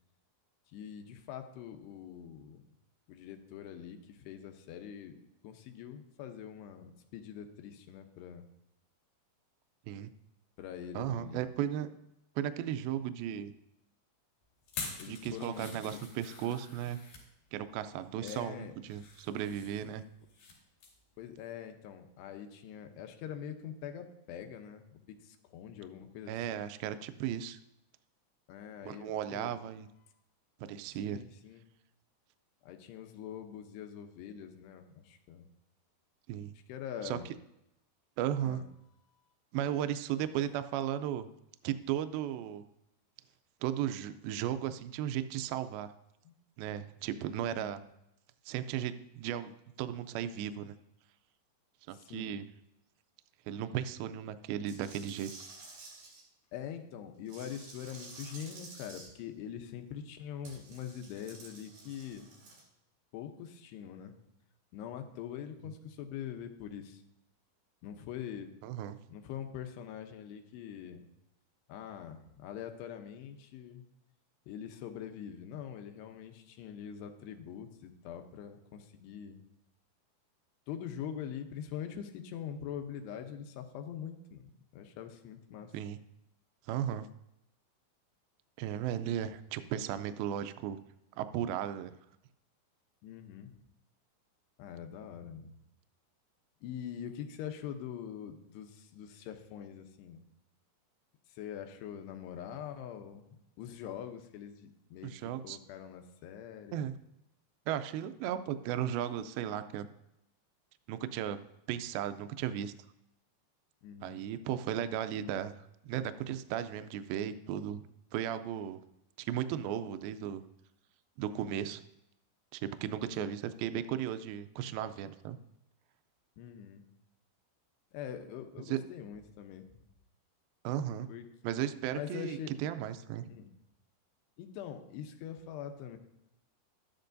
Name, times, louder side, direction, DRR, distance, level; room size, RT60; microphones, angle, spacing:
voice 1, 0.7-2.6 3.1-8.5 10.6-11.4 15.0-16.0 18.2-18.7 21.2-24.9 25.2-26.6 28.5-29.6 31.0-31.6 32.6-35.5 36.7-37.3 38.4-38.7 40.4-40.5 46.2-46.3 47.3-47.8 51.9-52.4 56.5-62.3 63.1-64.2 64.7-67.0 67.8-68.5 69.1-71.1 71.7-73.8 74.5-79.4 80.7-85.7 93.0-93.5 94.6-95.5 96.6-100.2 101.3-105.1 105.4-106.9 113.8-114.2 123.2-123.4 126.4-126.9 127.9-129.7 131.1-131.3 131.9-132.5 133.3-133.5 134.4-136.0, left 9 dB, 80° left, 6 dB, 2.9 m, -44 dB
voice 2, 10.9-11.9 12.4-13.5 15.1-17.0 17.5-20.0 26.3-27.6 28.8-29.9 30.6-31.2 36.3-36.5 37.0-37.2 38.2-38.6 39.5-41.3 41.6-42.6 43.6-45.9 46.6-47.8 48.5-49.5 49.8-50.8 51.9-52.4 53.5-55.3 68.6-69.0 85.7-86.0 86.7-87.1 88.6-90.8 91.2-92.0 105.0-105.6 106.7-106.9 107.7-109.9 110.9-111.4 111.7-112.7 114.0-115.5 115.8-117.8 118.1-118.8 119.2-120.4 121.2-121.8 122.5-125.4 128.7-128.8 130.6-131.1 131.4-133.3, right 10 dB, 85° right, 11 dB, 2.1 m, -35 dB
sound 1, 14.6-17.3 17.9-18.4 18.8-20.5 20.8-21.0 21.4-21.5, left 4 dB, 60° left, 3.8 m, -46 dB
sound 2, 54.7-56.2 57.3-59.1 60.5-62.6, right 3 dB, 70° right, 4.6 m, -51 dB
12.5 x 9.9 x 2.6 m, 0.84 s
omnidirectional pair, 4.8 m